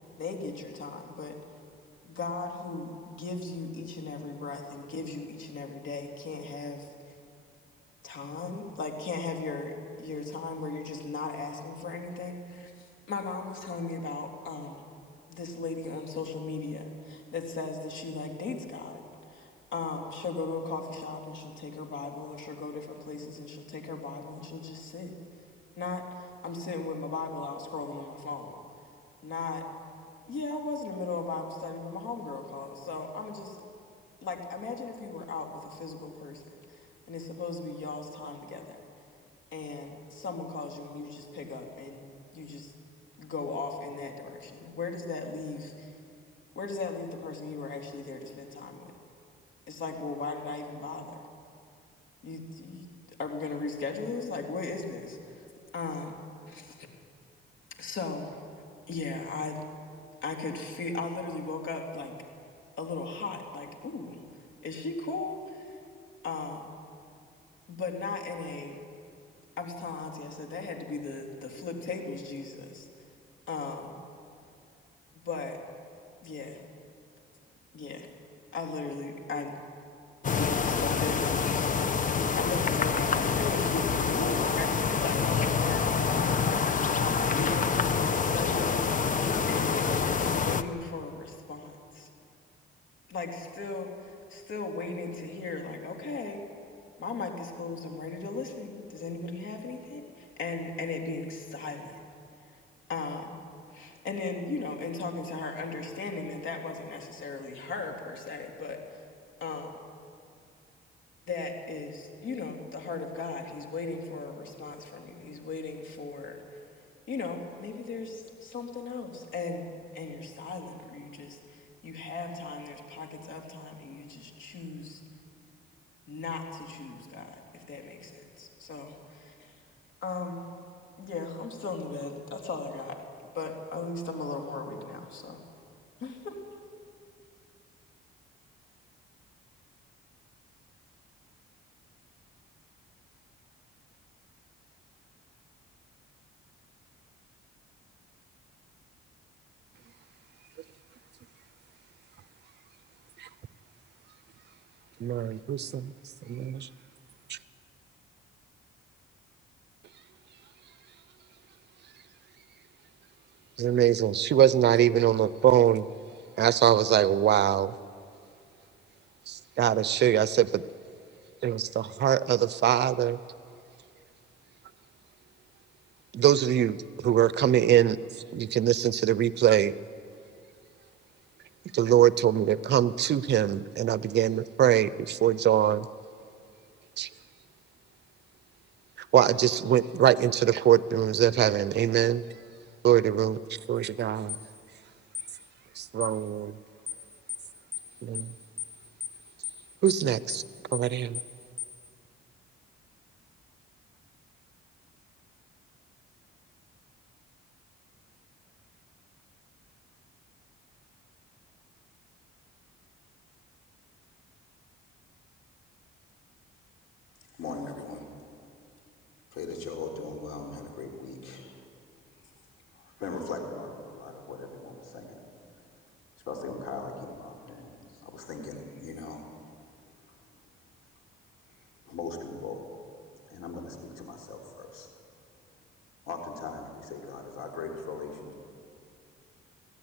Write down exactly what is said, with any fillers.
they get your time, but God, who gives you each and every breath and gives you each and every day, can't have time, like can't have your your time where you're just not asking for anything. My mom was telling me about um, this lady on social media that says that she like dates God. Um, she'll go to a coffee shop and she'll take her Bible, or she'll go different places and she'll take her Bible and she'll just sit. Not, I'm sitting with my Bible out scrolling on my phone. Not, yeah, I was in the middle of Bible study, but my homegirl called. So I'm just, like, imagine if you were out with a physical person and it's supposed to be y'all's time together, and someone calls you and you just pick up and you just go off in that direction. Where does that leave, where does that leave the person you were actually there to spend time with? It's like, well, why did I even bother? You, you, are we gonna reschedule this? Like, what is this? Um, so, yeah, I, I could feel, I literally woke up like a little hot, like, ooh, is she cool? Um, but not in a, I was telling Auntie, I said that had to be the, the flip tables Jesus. Um, but, yeah, yeah, I literally, I, I waiting for a response. Like, still, still waiting to hear, like, okay, my mic is closed, I'm ready to listen. Does anybody have anything? And and it being silent. Um, and then, you know, in talking to her, understanding that that wasn't necessarily her per se, but um, that is, you know, the heart of God. He's waiting for a response from you. He's waiting for, you know, maybe there's something else. And, and you're silent, or you just, you have time, there's pockets of time, and you just choose not to choose God, if that makes sense. So, um, yeah, I'm still in the bed. That's all I got. But at least I'm a little more awake now, so. Amen. It's amazing. She was not even on the phone. That's why I was like, wow. Gotta show you. I said, but it was the heart of the Father. Those of you who are coming in, you can listen to the replay. The Lord told me to come to him, and I began to pray before dawn. Well, I just went right into the courtrooms of heaven. Amen. Glory to room. Glory to God. Throne room. Who's next? Go right ahead. Good morning, everyone. Pray that you're all doing well and had a great week. Been reflecting on what everyone was saying, especially when Kyle came up. I was thinking, you know, most people, and I'm going to speak to myself first. Oftentimes we say God is our greatest relation.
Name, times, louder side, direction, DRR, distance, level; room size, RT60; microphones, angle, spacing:
voice 1, 0.2-1.4 2.0-7.1 8.0-14.9 15.3-19.0 19.3-25.2 25.8-28.6 29.2-29.6 30.3-33.6 34.2-38.8 39.5-42.1 42.3-42.7 43.2-45.9 46.6-48.9 49.7-51.2 52.2-52.9 53.2-55.4 55.7-56.2 56.5-56.9 57.8-58.4 58.9-59.6 60.2-62.1 62.8-64.2 64.6-65.8 66.2-66.7 67.7-68.8 69.6-72.9 73.5-74.0 75.3-75.6 76.2-76.6 77.7-78.1 78.5-79.5 80.3-88.7 89.5-92.1 93.1-96.4 97.0-102.0 102.9-103.4 103.7-109.0 109.4-109.7 111.2-116.6 117.1-119.7 119.9-125.0 126.1-129.5 130.0-130.4 131.0-133.0 133.3-135.4 136.0-136.4, left 4 dB, 70° left, 2 dB, 3.6 m, -37 dB
sound 1, 80.2-90.6, left 6 dB, 40° left, 1.1 m, -27 dB
voice 2, 155.0-155.9 156.2-156.7 157.3-157.4 163.6-165.9 166.4-167.7 169.3-170.6 171.4-173.2 176.1-178.0 178.3-179.7 181.7-185.9 187.0-187.1 189.0-192.2 192.8-193.4 193.7-194.4 195.8-196.6 198.0-198.3 199.8-200.4 200.7-201.2, right 11 dB, 60° right, 17 dB, 0.7 m, -23 dB
sound 2, 194.3-194.5 195.1-195.3 196.0-196.2 196.9-197.0 197.3-197.5 197.7-197.9 198.1-198.3 198.6-198.7 199.0-199.2 199.4-199.6 199.9-200.0 200.3-200.5 200.7-200.9 201.1-201.3 201.6-201.7, left 9 dB, 10° right, 1.9 m, -35 dB
voice 3, 217.3-218.1 219.3-221.6 222.7-225.2 226.3-229.2 230.1-230.2 231.8-232.6 233.3-234.9 236.1-238.3, left 4 dB, 90° left, 2 dB, 3.6 m, -39 dB
24.0 x 16.5 x 9.8 m, 2.4 s
cardioid pair, 90°, 20 cm